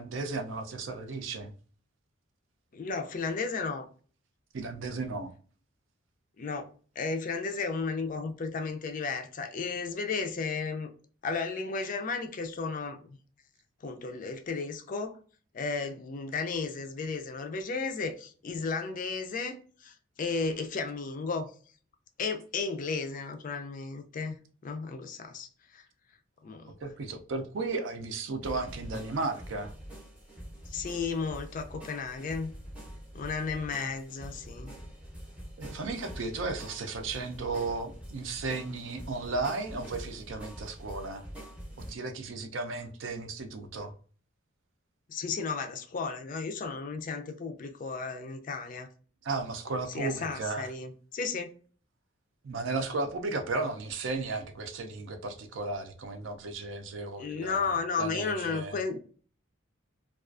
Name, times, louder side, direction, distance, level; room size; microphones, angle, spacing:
voice 1, 0.0-1.5 4.5-5.3 26.8-29.7 33.8-33.9 35.6-41.3 41.9-43.9 49.2-50.7 52.4-57.6 58.0-58.8, right 3 dB, 65° right, 0.4 m, -34 dB
voice 2, 2.7-3.9 6.4-6.7 7.0-10.9 11.2-13.0 13.8-15.2 15.5-21.5 22.2-25.8 26.4-26.7 30.7-32.5 33.1-34.7 45.1-48.9 49.9-51.5 57.2-59.0, left 4 dB, 40° left, 0.3 m, -34 dB
sound 1, 28.4-41.9, equal, 5° right, 0.6 m, -45 dB
2.3 x 2.3 x 2.4 m
head